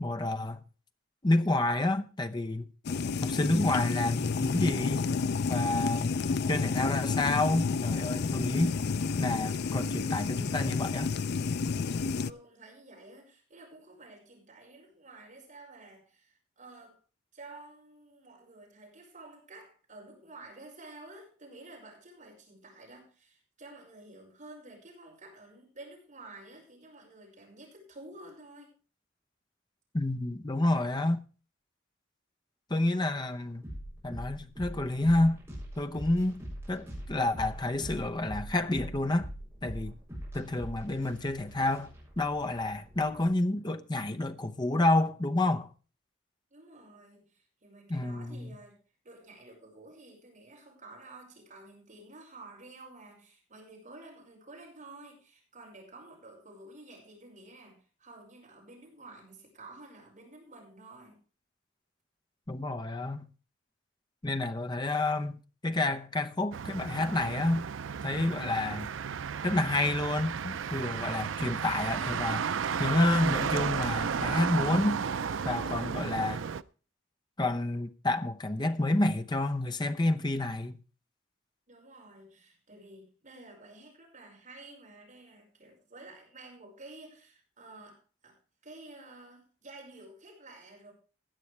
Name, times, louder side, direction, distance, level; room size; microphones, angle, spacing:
voice 1, 0.0-0.6 1.2-2.7 3.2-5.1 5.5-6.1 6.5-8.8 9.2-11.1 29.9-31.2 32.7-33.6 34.0-35.4 35.8-36.4 36.7-39.3 39.6-39.9 40.3-45.7 47.9-48.6 62.5-63.3 64.2-67.7 68.0-68.9 69.4-72.5 72.8-75.0 75.4-76.4 77.4-80.8, left 2 dB, 25° left, 0.8 m, -29 dB
sound 1, 2.8-12.3, left 4 dB, 55° left, 0.5 m, -30 dB
voice 2, 12.0-17.0 17.3-28.7 46.5-48.8 49.0-61.2 81.7-88.4 88.6-90.9, right 2 dB, 40° right, 5.5 m, -51 dB
sound 2, 33.6-43.3, equal, 10° right, 7.1 m, -43 dB
Motor vehicle (road), 66.5-76.6, right 6 dB, 80° right, 0.5 m, -33 dB
16.5 x 10.0 x 3.3 m
head